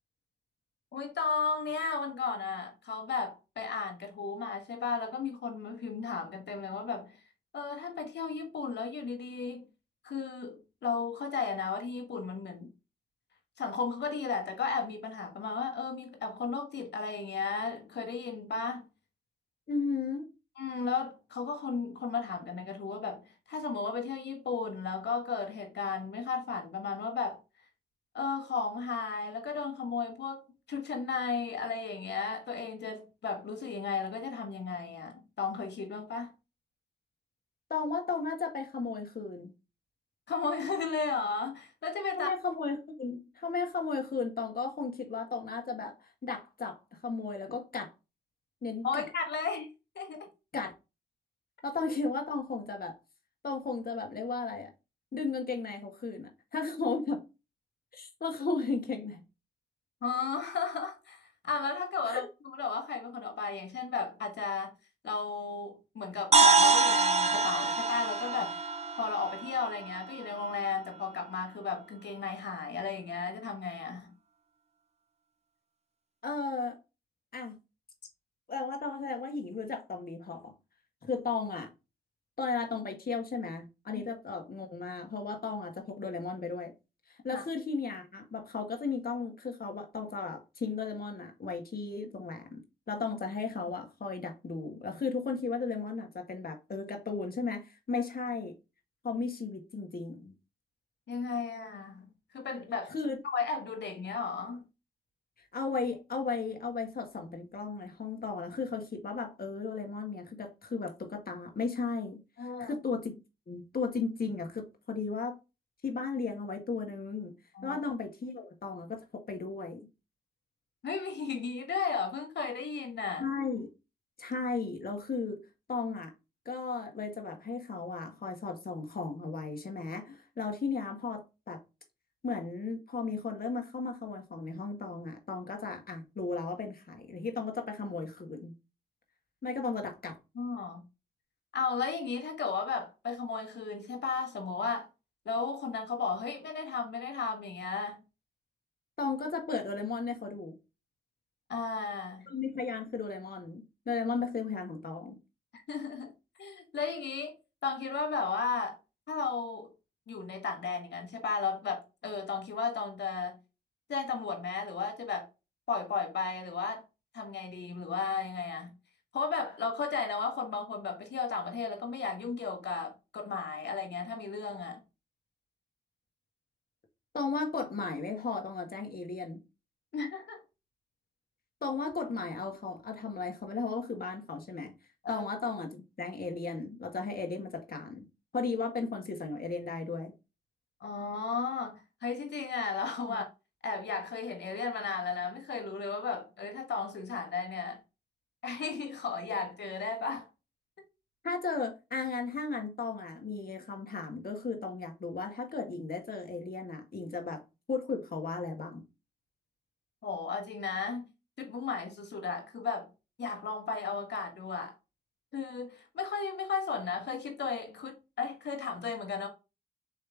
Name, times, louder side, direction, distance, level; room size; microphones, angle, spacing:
voice 1, 0.9-7.2 7.5-9.7 10.0-12.7 13.6-18.8 20.6-27.4 28.1-36.3 40.3-42.3 48.8-49.7 49.9-50.3 60.0-64.7 65.0-68.5 69.0-74.1 83.9-84.0 87.3-87.4 97.9-98.0 101.1-102.1 102.3-102.9 103.3-104.7 112.4-112.7 117.5-117.8 120.8-123.3 140.3-140.8 141.5-144.9 145.2-148.0 151.5-152.3 155.5-156.1 156.4-157.3 157.6-158.8 159.1-159.7 160.1-163.4 163.9-165.3 165.7-166.8 167.1-168.7 169.1-174.8 179.9-180.4 185.0-185.2 190.8-193.3 193.6-197.8 198.4-200.3 210.0-211.1 211.4-212.9 213.2-214.7 215.3-219.3, left 5 dB, 80° left, 1.4 m, -34 dB
voice 2, 19.7-20.3 37.7-39.5 42.1-45.9 46.2-47.9 48.6-49.0 50.5-50.7 51.6-53.0 53.4-54.7 55.1-57.2 57.9-59.2 62.1-62.3 76.2-76.8 77.3-77.6 78.5-80.5 81.0-81.7 82.4-86.7 87.2-92.6 92.9-98.5 99.0-100.3 102.9-103.2 105.5-112.2 112.6-113.2 113.5-115.4 115.8-117.4 117.6-119.9 123.2-123.7 124.2-125.4 125.7-126.1 126.4-131.6 132.2-138.5 139.4-140.2 149.0-150.6 152.3-155.2 177.1-179.4 181.6-184.7 185.1-188.1 188.3-190.1 193.1-193.2 201.2-207.4 207.7-208.8, left 4 dB, 60° left, 1.6 m, -35 dB
sound 1, 66.3-70.3, right 4 dB, 40° right, 0.8 m, -25 dB
4.8 x 3.2 x 3.4 m
supercardioid pair, 40°, 18 cm